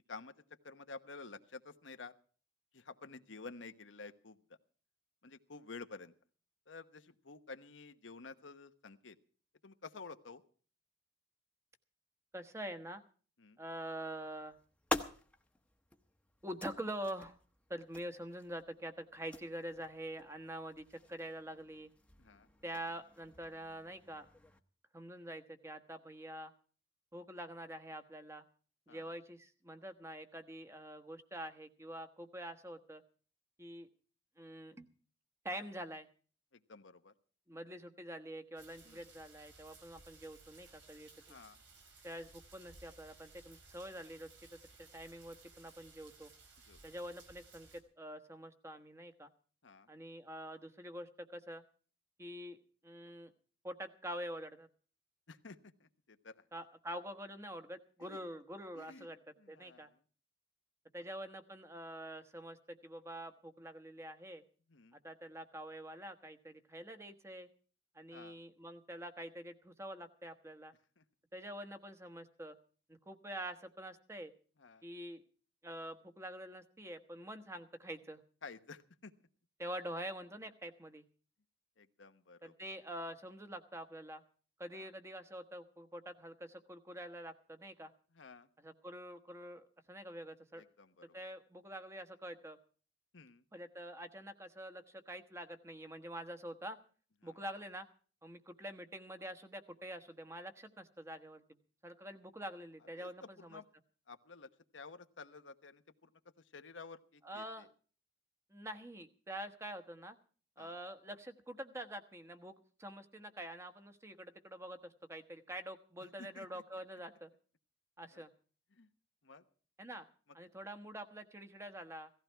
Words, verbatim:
कामाच्या चक्करमध्ये आपल्याला लक्षातच नाही राहत की आपण हे जेवण नाही केलेलं आहे खूपदा, म्हणजे खूप वेळपर्यंत. तर जशी भूक आणि जेवणाचं जे संकेत, हे तुम्ही कसं ओळखता हो? कसं आहे ना, हम्म, अ, उ थकलो, तर मी समजून जातं, की आता खायची गरज आहे. अन्नामध्ये चक्कर यायला लागली. हा, त्यानंतर अ, नाही का, समजून जायचं, की आता भैय्या भूक लागणार आहे आपल्याला. हा, जेवायची स म्हणतात ना, एखादी अ, गोष्ट आहे किंवा खूप वेळा असं होतं, की अं, टाईम झालाय. एकदम बरोबर. मधली सुट्टी झाली आहे किंवा लंच ब्रेक झाला आहे, तेव्हा पण आपण जेवतो नाही का कधी-कधी. हा, त्यावेळेस भूक पण नसते आपल्याला, पण ते एक सवय झाली रोजची, तर त्या टायमिंगवरती पण आपण जेवतो. जेवतो. त्याच्यावरनं पण एक संकेत अ, समजतो आम्ही नाही का. हा, आणि अ, दुसरी गोष्ट कसं, की अं, पोटात कावळे ओरडतात. ते तर आहे. का कावकाव करून नाही ओरडत, गुरूर, गुरूर असं करतात ते नाही का. हा, तर त्याच्यावरनं पण अ, समजतं, की बाबा भूक लागलेली आहे. हम्म, आता त्याला कावळेवाला काहीतरी खायला द्यायचंय हा, आणि मग त्याला काहीतरी ठुसावं लागतंय आपल्याला. तर त्याच्यावरनं पण समजतं. आणि खूप वेळा असं पण असतंय, हा, की अ, भूक लागलेली नसतीये, पण मन सांगतं खायचं. खायचं. तेव्हा डोहाळे म्हणतो ना एक टाईपमध्ये. एकदम तर ते बरोबर. अ, समजू लागतं आपल्याला. हा, कधी-कधी असं होतं पो पोटात हलकसं कुरकुरायला लागतं नाही का? हा, असं कुरूर, कुरूर असं नाही का वेगळंच असं. एकदम तर बरोबर. ते भूक लागली असं कळतं. हम्म, परत अ, अचानक असं लक्ष काहीच लागत नाहीये. म्हणजे माझं असं होतं, हा, भूक लागली ना, मग मी कुठल्या मीटिंगमध्ये असू द्या, कुठेही असू द्या, मला लक्षात नसतं जागेवरती. सारखं काही भूक लागलेली हा, तेच त्याच्यावरनं तर पण पूर्ण. समजतं. आपलं लक्ष त्यावरच चाललं जाते आणि ते पूर्ण कसं शरीरावर एक अ, येते. नाही त्यावेळेस काय होतं ना, अ, हा, लक्ष कुठंच जा जात नाही. ना भूक समजते ना काय आणि आपण नुसतं इकडं-तिकडं बघत असतो काहीतरी. काय डोक बोलतात ते डोक्यावरनं जातं, हा, असं. मग आहे ना. मग आणि थोडा मूड आपला चिडचिडा झाला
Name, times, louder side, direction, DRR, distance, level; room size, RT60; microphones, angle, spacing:
voice 1, 0.6-2.1 2.7-4.4 5.2-6.1 6.7-9.2 9.6-10.4 13.4-13.6 22.2-22.5 28.9-29.1 36.5-37.1 38.8-39.0 41.3-41.6 46.7-46.8 49.6-49.9 55.3-56.4 58.0-58.2 58.7-59.1 59.4-60.0 64.7-65.0 68.1-68.4 71.0-71.1 74.6-74.8 78.4-79.1 81.8-82.5 84.7-84.9 88.1-88.5 90.6-91.0 93.1-93.4 97.2-97.3 103.0-103.7 104.1-106.1 106.5-107.7 110.6-110.7 116.2-116.6 118.1-118.2 118.7-118.9 119.2-119.4, left 4 dB, 85° left, 8 dB, 1.1 m, -52 dB
voice 2, 12.3-13.0 13.6-14.6 16.4-17.4 17.7-21.9 22.6-24.3 24.9-26.5 27.1-28.4 28.9-33.0 33.6-33.9 34.4-34.9 35.4-36.1 37.5-41.4 42.0-46.3 46.8-49.3 49.9-51.6 52.2-52.6 52.8-53.3 53.6-54.7 56.5-59.2 59.5-59.9 60.9-64.4 64.9-67.5 67.9-70.7 71.3-72.6 73.1-74.3 74.8-75.2 75.6-78.2 79.6-81.0 82.4-84.2 84.6-87.9 88.6-90.6 91.1-92.6 93.5-96.8 97.2-97.9 98.2-101.4 101.8-103.6 107.2-107.7 108.5-110.1 110.6-117.3 118.0-118.3 119.8-120.1 120.3-122.1, right 1 dB, 15° right, 8 dB, 1.2 m, -46 dB
sound 1, 14.2-24.6, left 2 dB, 5° left, 1.0 m, -47 dB
sound 2, 38.6-47.8, right 3 dB, 85° right, 3.7 m, -60 dB
17.0 x 15.0 x 4.5 m, 0.42 s
head